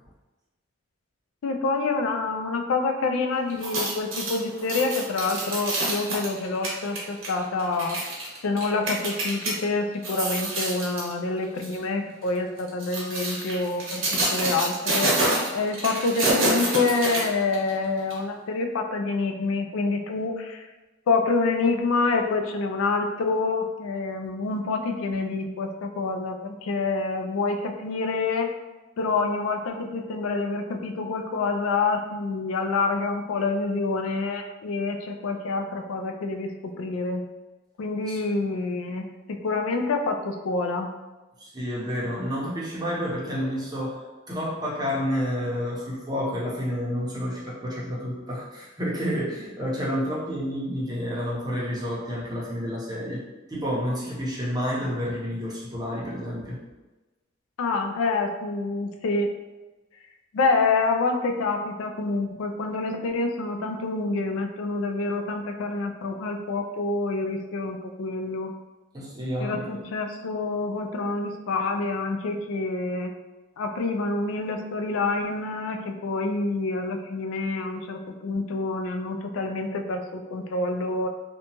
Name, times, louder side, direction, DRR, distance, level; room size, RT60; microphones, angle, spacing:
voice 1, 1.4-8.0 8.4-15.1 15.5-20.6 21.1-28.5 29.0-37.3 37.8-40.9 57.6-59.3 60.3-68.5 69.4-73.2 73.6-81.1, left 3 dB, 85° left, 4 dB, 0.3 m, -27 dB
sound 1, 3.5-9.5 9.9-11.1 11.6-11.8 12.6-17.7 18.1-18.2, right 2 dB, 70° right, 0.9 m, -27 dB
voice 2, 41.4-53.2 53.5-56.6 68.9-69.7, equal, 20° right, -5 dB, 0.6 m, -30 dB
2.8 x 2.2 x 2.8 m, 1.1 s
head